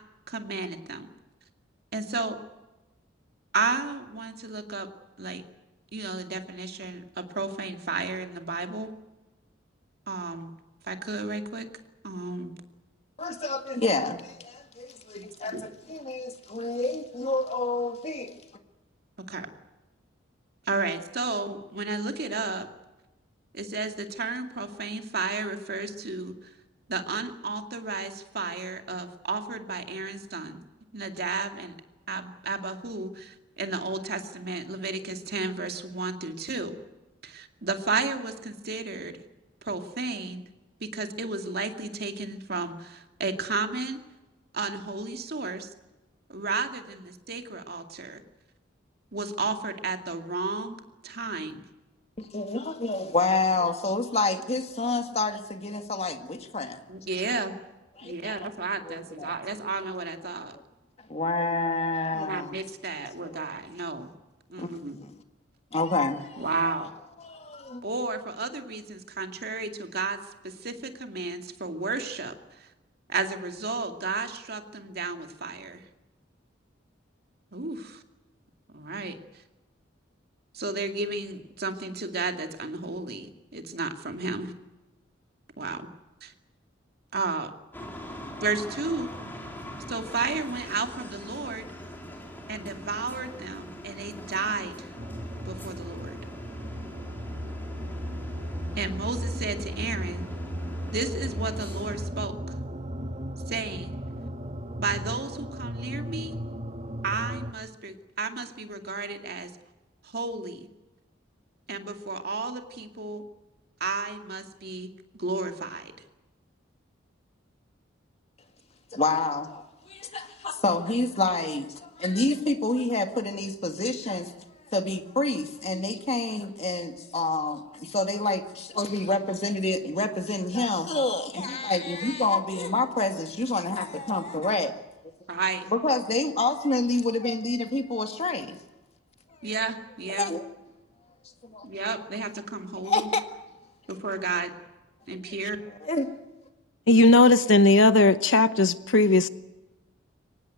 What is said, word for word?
commanded them. And so I wanted to look up, like, you know, the definition of profane fire in the Bible. Um, if I could, right quick. Um, First up is yeah. As a humanist, create your own thing. Okay. All right. So when I look it up, it says the term profane fire refers to the unauthorized fire of offered by Aaron's sons, Nadab and Ab- Abihu, in the Old Testament, Leviticus ten, verse one through two. The fire was considered profane because it was likely taken from a common, unholy source rather than the sacred altar, was offered at the wrong time. Wow, so it's like his son started to get into like witchcraft. Yeah, yeah, that's what I, that's, that's all what I thought. Wow. And I mixed that with God. No. Mm-hmm. Okay. Wow. Or for other reasons contrary to God's specific commands for worship. As a result, God struck them down with fire. Oof. All right. So they're giving something to God that's unholy. It's not from him. Wow. Uh, verse two. So fire went out from the Lord and devoured them, and they died before the Lord. And Moses said to Aaron, this is what the Lord spoke, saying, by those who come near me, I must be, I must be regarded as holy, and before all the people, I must be glorified. Wow. So he's like, and these people he had put in these positions to be priests, and they came and um, so they like supposed to be represented representing him. And he's like, if you're gonna be in my presence, you're gonna have to come correct, right? Because they ultimately would have been leading people astray. Yeah, yeah, yep. They have to come holy before God and pure. You noticed in the other chapters previous.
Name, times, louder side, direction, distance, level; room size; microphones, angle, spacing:
voice 1, 0.3-1.1 1.9-2.4 3.5-4.9 5.2-5.4 5.9-8.9 10.1-10.5 10.9-11.7 12.0-12.6 15.2-15.3 15.5-15.6 19.3-19.5 20.7-22.7 23.5-26.5 26.9-30.6 30.9-31.7 32.1-36.8 37.2-39.2 39.6-40.4 40.8-44.0 44.5-45.7 46.3-48.2 49.1-50.8 51.0-51.6 56.9-57.5 58.0-60.6 62.1-64.1 64.5-65.0 66.4-66.9 67.8-72.3 73.1-75.8 77.5-78.0 78.7-79.2 80.5-84.5 85.6-85.9 86.2-86.3 87.1-87.5 88.4-89.1 89.9-91.7 92.5-94.9 95.4-96.2 98.8-100.3 100.9-102.3 103.5-103.9 104.8-106.4 107.0-109.5 110.1-110.7 111.7-113.2 113.8-115.9 135.3-135.7 139.4-140.3 141.6-143.1 143.9-144.5 145.1-145.6, right 3 dB, 55° right, 2.3 m, -32 dB
voice 2, 13.2-18.4 52.2-56.8 58.0-58.5 58.8-59.4 61.1-62.5 63.4-63.5 64.6-65.1 65.7-66.7 67.2-67.8 118.9-124.3 124.7-134.8 135.7-138.6 139.3-139.4 140.1-140.5 141.4-141.7 142.8-143.2 145.7-146.1, left 2 dB, 35° left, 1.9 m, -28 dB
sound 1, 87.7-102.1, equal, 10° left, 3.9 m, -42 dB
sound 2, 95.0-107.5, equal, 35° right, 1.5 m, -35 dB
voice 3, 146.9-149.3, left 2 dB, 85° left, 1.0 m, -17 dB
24.0 x 18.5 x 9.4 m
head